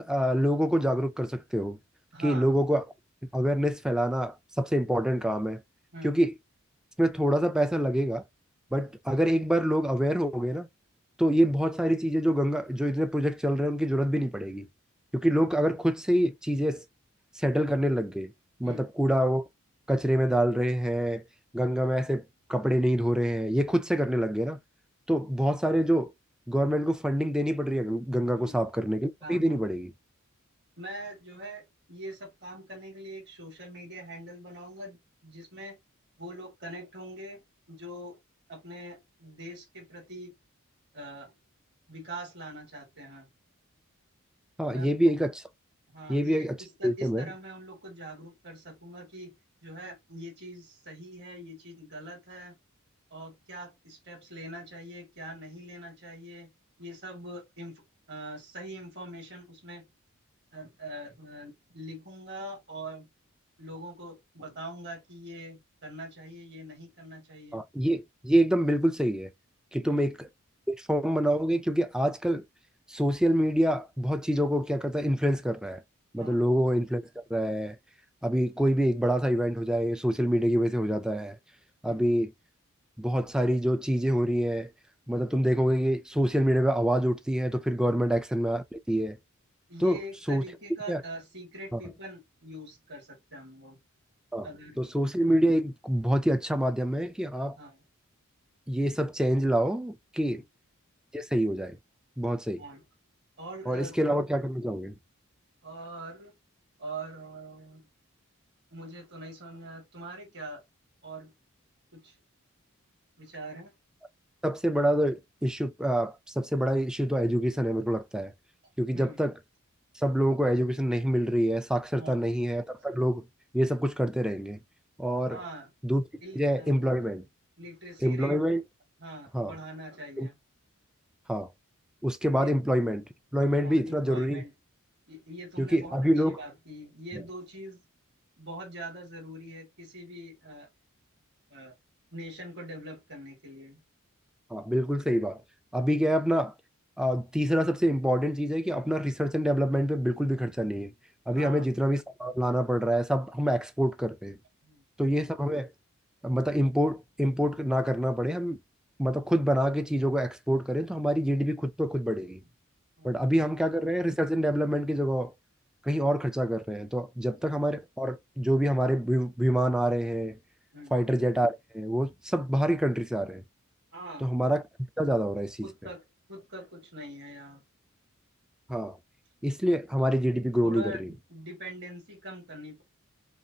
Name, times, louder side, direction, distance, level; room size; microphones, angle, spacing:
voice 1, 0.0-1.8 2.2-2.8 3.3-5.6 6.0-6.3 7.0-8.2 8.7-10.7 11.2-14.7 15.1-16.8 17.3-18.3 18.6-19.4 19.9-21.2 21.5-22.2 22.5-24.6 25.1-26.1 26.5-29.9 44.6-45.3 46.1-46.6 46.8-47.3 67.5-69.3 69.7-70.2 70.7-72.4 72.9-75.8 76.1-77.8 78.2-81.4 81.8-82.3 83.0-84.7 85.1-89.2 89.8-90.0 90.3-90.4 90.9-91.0 91.7-91.8 94.3-94.5 94.8-97.6 98.7-100.4 101.1-101.8 102.2-102.6 103.7-104.9 114.4-118.3 118.8-119.3 120.0-123.2 123.5-124.6 125.0-125.4 125.8-126.0 126.4-127.2 128.0-128.6 129.3-129.5 130.2-130.3 131.3-131.5 132.0-133.0 133.3-134.4 135.6-136.4 144.5-145.4 145.7-146.5 147.0-150.9 151.3-154.4 155.0-155.7 156.2-158.6 159.0-162.4 163.0-165.3 165.8-170.4 170.9-173.4 174.2-174.6 175.0-175.7 178.7-179.0 179.4-181.1, equal, 5° right, 0.4 m, -26 dB
voice 2, 2.1-2.5 5.9-6.2 18.6-18.9 28.4-28.6 29.2-29.6 30.8-35.8 36.2-38.2 38.5-40.3 40.9-41.3 41.9-43.3 44.7-45.1 45.9-49.3 49.6-52.6 53.1-56.5 56.8-59.9 60.5-63.1 63.6-67.7 69.8-70.1 76.2-76.5 81.8-82.0 87.9-88.1 89.7-93.8 94.4-94.9 97.6-97.8 100.2-100.4 102.5-102.8 103.4-103.9 105.6-106.3 106.8-107.9 108.7-110.6 111.0-111.3 111.9-112.2 113.2-113.7 118.9-119.2 121.9-122.2 125.3-125.7 126.2-127.0 127.6-128.4 129.0-130.4 132.3-132.5 133.6-134.5 135.1-137.8 138.4-140.7 141.5-141.7 142.1-143.8 151.3-151.7 154.6-154.9 163.0-163.1 170.7-170.9 173.9-174.3 175.6-176.0 176.3-177.6 180.6-182.8, right 1 dB, 50° right, 2.6 m, -43 dB
5.5 x 2.4 x 2.8 m
head